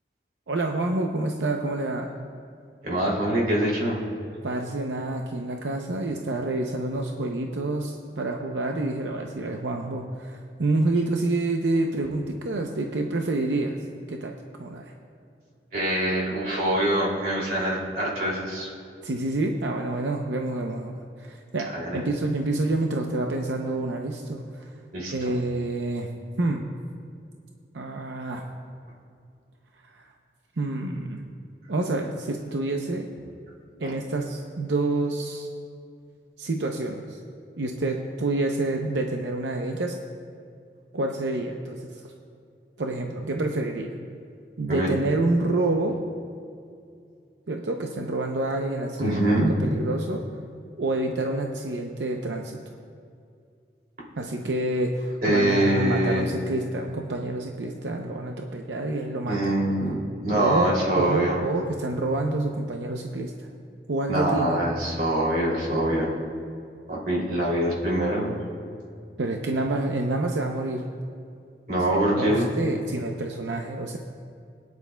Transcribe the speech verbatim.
Hola Juanjo, ¿cómo está? ¿Cómo le va? ¿Qué más, Juli? ¿Qué has hecho? Parce, nada, aquí en la casa y estaba revisando unos jueguitos para jugar y dije, le voy a decir a Juanjo, un jueguito así de preguntitas de qué preferirías. ¿Qué tal? ¿Cómo la ve? Eh, uf, obvio, me gustan har- harto esos. Sí, sí, sí. Ah, bueno, bueno, juguemos, juguemos, juguemos. Ya, Hágale. empiezo yo, empiezo yo mientras usted va pensando una, listo. Listo. Eh, hmm, ah, hmm. Vamos a ver, si estuviese en estas dos situaciones y usted pudiese detener una de ellas, ¿cuál sería? Entonces, por ejemplo, ¿qué preferiría? ¿Detener Ok. un robo, cierto? Que estén robando a alguien así, un Ujú. poquito peligroso, o evitar un accidente de tránsito? Así que van a matar a un Eh, ciclista, un compañero ciclista, lo van a atropellar y él lo mata. mm, no, O, es o, obvio. o que están robando a su compañero ciclista. ¿Cuál detiene? No, es obvio, es obvio. Papi, la vida es primero. Pero es que nada más, él nada más se va a morir. No, ¿por ¿O qué? usted? Si no hay personaje, o sea.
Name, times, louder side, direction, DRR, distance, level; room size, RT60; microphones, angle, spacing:
voice 1, 0.5-2.1 4.4-13.8 14.1-14.9 19.0-24.7 25.1-26.1 26.4-26.6 27.7-28.4 29.8-30.1 30.6-31.2 31.7-33.1 33.8-35.5 36.4-37.2 37.6-40.0 40.9-42.1 42.8-43.9 44.6-46.0 47.5-50.2 50.8-52.6 54.2-59.5 60.3-63.5 63.9-64.6 69.2-70.8 71.9-74.0, right 2 dB, 90° right, 2 dB, 0.7 m, -28 dB
voice 2, 2.8-4.0 15.7-18.7 21.7-22.0 24.9-25.4 33.8-33.9 44.7-44.9 49.0-49.6 55.2-56.3 59.2-61.4 64.1-66.1 66.9-68.3 71.7-72.5, right 1 dB, 50° right, -4 dB, 2.8 m, -24 dB
22.5 x 9.5 x 2.3 m, 2.4 s
head